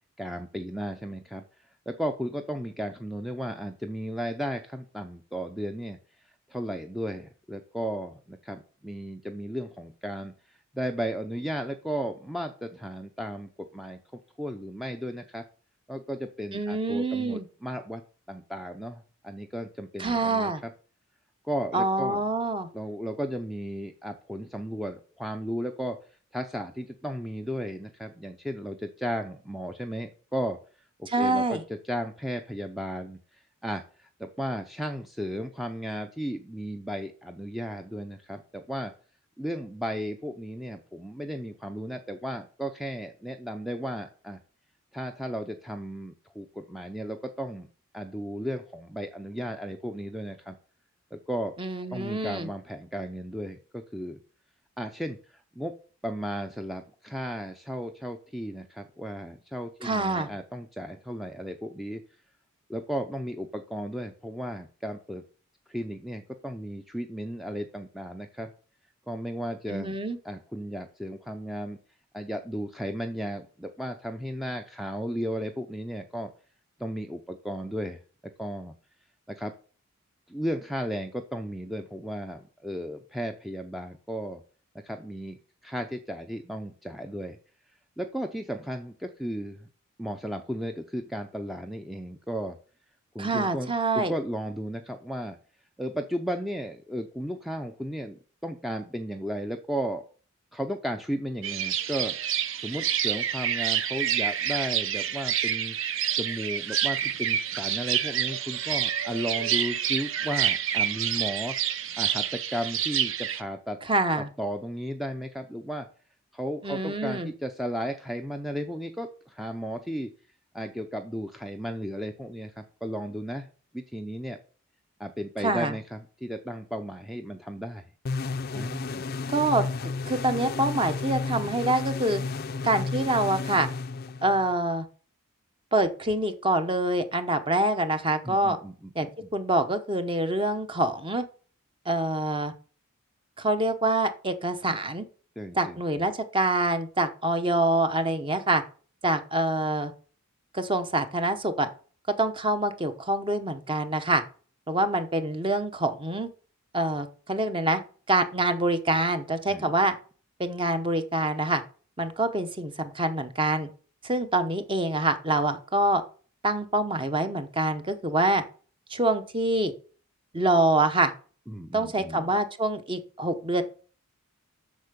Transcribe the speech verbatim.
กลางปีหน้าใช่ไหมครับแล้วก็คุณก็ต้องมีการคำนวณด้วยว่าอาจจะมีรายได้ขั้นต่ำต่อเดือนเนี่ยเท่าไรด้วยแล้วก็นะครับมีจะมีเรื่องของการได้ใบอนุญาตแล้วก็มาตรฐานตามกฎหมายครบถ้วนหรือไม่ด้วยนะครับก็ก็จะเป็นอือ่าตัวกำหนดม มาตรวัดต่างๆเนาะอันนี้ก็จำเป็นเหมืค่อนกันนะครับะก็อ๋แล้วก็อเราเราก็จะมีอ่าผลสำรวจความรู้แล้วก็ทักษะที่จะต้องมีด้วยนะครับอย่างเช่นเราจะจ้างหมอใช่ไหมก็โอเคใช่เราก็จะจ้างแพทย์พยาบาลอาแต่ว่าช่างเสริมความงามที่มีใบอนุญาตด้วยนะครับแต่ว่าเรื่องใบพวกนี้เนี่ยผมไม่ได้มีความรู้นะแต่ว่าก็แค่แนะนำได้ว่าอะถ้าถ้าเราจะทำถูกกฎหมายเนี่ยเราก็ต้องอ่าดูเรื่องของใบอนุญาตอะไรพวกนี้ด้วยนะครับ แล้วก็อืต้องมีการวางมแผนการเงินด้วยก็คืออ่าเช่นงบประมาณสำหรับค่าเช่าเช่าที่นะครับว่าเช่าที่ค่ะนี้อ่าต้องจ่ายเท่าไรอะไรพวกนี้แล้วก็ต้องมีอุปกรณ์ด้วยเพราะว่าการเปิดคลินิกเนี่ยก็ต้องมีทรีตเมนต์อะไรต่างๆนะครับก็ไม่ว่าจะอือฮึอ่าคุณอยากเสริมความงามอ่าอยากดูดไขมันอยากแบบว่าทำให้หน้าขาวเรียวอะไรพวกนี้เนี่ยก็ต้องมีอุปกรณ์ด้วยแล้วก็นะครับ เรื่องค่าแรงก็ต้องมีด้วยเพราะว่าเอ่อแพทย์พยาบาลก็นะครับมีค่าใช้จ่ายที่ต้องจ่ายด้วยแล้วก็ที่สำคัญก็คือเหมาะสำหรับคุณเลยก็คือการตลาดนี่เองก็คุณคุค่ะณก็ใช่คุณก็ลองดูนะครับว่าเอ่อปัจจุบันเนี่ยเอ่อกลุ่มลูกค้าของคุณเนี่ยต้องการเป็นอย่างไรแล้วก็เขาต้องการทรีตเมนต์ยังไงก็สมมุติเสริมความงามเขาอยากได้แบบว่าเป็นจมูกแบบว่าที่เป็นสันอะไรพวกนี้คุณก็อะลองดูซิว่าอ่ามีหมออ่าหัตถกรรมที่จะผ่าตัดค่ะตัดต่อตรงนี้ได้ไหมครับหรือว่าเขาอืเขาต้องการที่จะมสลายไขมันอะไรพวกนี้ก็หาหมอที่อ่าเกี่ยวกับดูดไขมันหรืออะไรพวกเนี้ยครับก็ลองดูนะวิธีนี้เนี่ยอ่าเป็นไปค่ะ ได้ไหมครับที่จะตั้งเป้าหมายให้มันทำได้ก็คือตอนเนี้ยเป้าหมายที่จะทำให้ได้ก็คือการที่เราอะค่ะเอ่อเปิดคลินิกก่อนเลยอันดับแรกอะนะคะอืก็อย่างที่คุณมๆๆๆๆบอกก็คือในเรื่องของเอ่อเขาเรียกว่าเอกสารใจากหน่วยราชการจากอยอะไรอย่างเงี้ยค่ะจากเอ่อกระทรวงสาธารณสุขอะก็ต้องเข้ามาเกี่ยวข้องด้วยเหมือนกันน่ะค่ะเพราะว่ามันเป็นเรื่องของ เอ่อเขาเรียกอะไรนะการงานบริการต้องใช้คำว่าเป็นงานบริการน่ะค่ะมันก็เป็นสิ่งสำคัญเหมือนกันซึ่งตอนนี้เองอะค่ะเราอะก็ตั้งเป้าหมายไว้เหมือนกันก็คือว่าช่วงที่รออะค่ะๆอืต้องใช้มๆๆคำว่าช่วงอีกหกเดือน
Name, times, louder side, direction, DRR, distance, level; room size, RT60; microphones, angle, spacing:
voice 1, 0.2-1.4 1.9-6.0 6.5-14.0 14.4-15.4 15.9-18.0 18.3-20.7 21.4-22.2 22.7-26.0 26.3-30.6 31.0-38.9 39.4-44.4 44.9-47.7 47.9-50.6 51.1-51.5 51.9-54.2 54.8-55.7 56.0-62.0 62.7-65.2 65.7-68.5 69.1-70.0 70.2-71.8 72.1-76.3 76.8-78.0 78.4-78.7 79.3-79.5 80.3-84.4 84.8-85.4 85.6-87.4 88.0-89.7 90.0-92.6 93.1-95.4 95.8-100.0 100.5-105.8 106.2-111.6 112.0-113.8 114.2-115.9 116.3-120.1 120.5-123.5 123.7-124.4 125.0-127.8 128.5-129.1 138.2-139.3 145.4-146.1 159.5-159.7 171.5-172.3, equal, ahead, 5 dB, 0.6 m, -34 dB
voice 2, 16.5-17.4 20.0-20.6 21.7-22.7 31.1-31.6 51.6-52.5 59.8-60.3 69.7-70.2 93.2-94.1 113.9-114.3 116.6-117.3 125.4-125.7 129.3-129.6 130.0-132.2 132.6-133.7 134.2-134.9 135.7-138.6 138.9-139.1 139.3-141.2 141.9-142.5 143.4-145.1 145.5-148.6 149.0-149.9 150.5-151.7 152.2-154.2 154.7-156.3 156.7-157.8 158.1-159.9 160.4-161.6 162.0-163.7 164.0-166.0 166.4-168.4 168.9-169.7 170.3-171.1 171.7-173.6, right 2 dB, 20° right, 9 dB, 0.9 m, -25 dB
sound 1, 101.4-113.4, right 10 dB, 60° right, 0.7 m, -28 dB
sound 2, 128.1-134.5, left 4 dB, 40° left, 0.5 m, -32 dB
8.2 x 6.7 x 6.8 m, 0.41 s
head